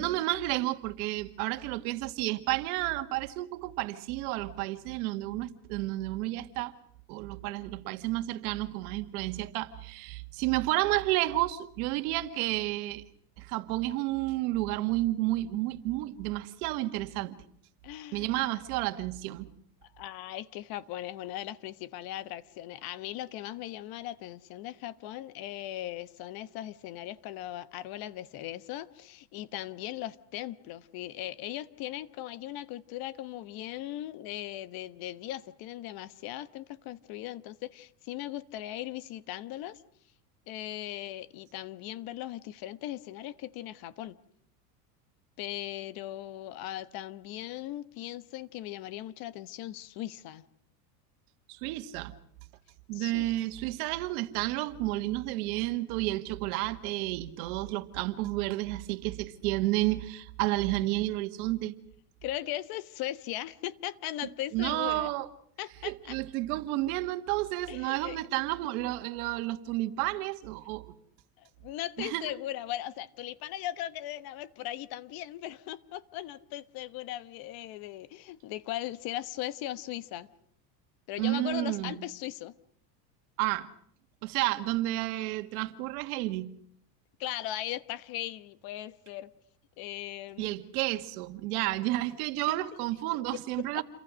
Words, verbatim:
Yéndome más lejos, porque ahora que lo pienso así, España parece un poco parecido a los países en donde uno, est- en donde uno ya está, o los, pa- los países más cercanos con más influencia acá. Si me fuera más lejos, yo diría que Japón es un lugar muy, muy, muy, muy, demasiado interesante. Me llama demasiado la atención. Ah, es que Japón es una de las principales atracciones. A mí lo que más me llama la atención de Japón eh, son esos escenarios con los árboles de cerezo y también los templos. Y, eh, ellos tienen como allí una cultura como bien de, de- de dioses, tienen demasiados templos construidos, entonces sí me gustaría ir visitándolos eh, y también ver los diferentes escenarios que tiene Japón. Pero ah, también pienso en que me llamaría mucho la atención Suiza. Suiza. Sí. De Suiza es donde están los molinos de viento y el chocolate y todos los campos verdes así que se extienden a la lejanía en el horizonte. Creo que eso es Suecia, no estoy segura. No, lo estoy confundiendo entonces. ¿No es donde están los, mo- lo- lo- los tulipanes? O, o- No estoy segura. Bueno, o sea, tulipanes yo creo que deben haber por allí también, pero no estoy segura eh, de, de cuál, si era Suecia o Suiza. Pero yo me acuerdo de los Mm, Alpes suizos. ah, o sea, donde eh, transcurre Heidi. Claro, ahí está Heidi, puede ser. Y Eh, el queso. Ya, ya, es que yo los confundo. Siempre los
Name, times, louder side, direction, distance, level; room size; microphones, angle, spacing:
voice 1, 0.0-6.7 7.1-13.0 13.4-17.4 18.1-19.5 51.5-52.1 52.9-61.7 64.5-65.3 65.8-70.9 72.0-72.3 81.2-82.0 83.4-83.7 84.2-86.5 90.4-93.8, right 17 dB, 65° right, 2.1 m, -31 dB
voice 2, 17.8-18.3 19.9-39.8 40.5-44.2 45.4-50.4 52.9-53.4 62.2-65.1 65.6-66.2 67.7-68.2 71.4-80.3 81.1-82.5 87.2-89.3 89.8-90.6 93.6-93.8, left 13 dB, 50° left, 1.3 m, -38 dB
29.0 x 23.5 x 6.4 m
supercardioid pair, 135°, 48 cm